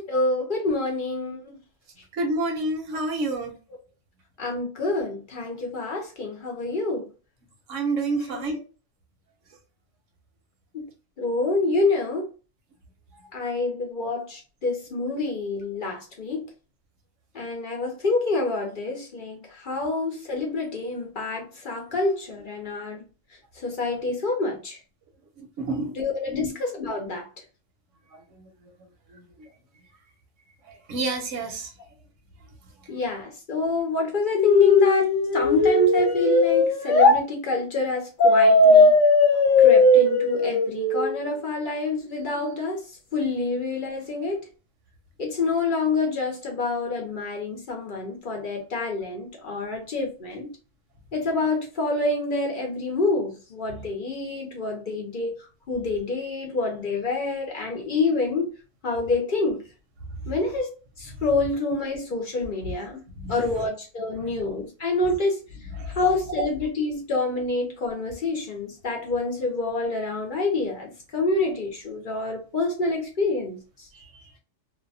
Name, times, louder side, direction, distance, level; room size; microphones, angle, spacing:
voice 1, 0.1-1.5 4.4-7.1 8.2-8.6 10.7-10.8 11.2-12.3 13.3-16.5 17.3-23.1 23.5-24.8 26.0-27.3 32.9-35.1 35.3-39.0 39.6-42.8 43.1-44.4 45.2-50.5 51.1-58.5 58.8-59.6 60.3-63.0 63.3-65.4 65.9-73.9, left 3 dB, 50° left, 0.7 m, -27 dB
voice 2, 2.1-3.6 7.7-8.6 15.1-15.2 25.4-26.0 26.3-26.5 28.1-28.5 29.1-29.2 30.7-31.7 63.1-63.4 64.2-64.3 65.8-66.0 73.9-74.2, right 2 dB, 85° right, 1.1 m, -29 dB
sound 1, 34.3-37.2 38.2-41.2, left 2 dB, 85° left, 1.1 m, -18 dB
2.6 x 2.1 x 2.6 m
omnidirectional pair, 1.2 m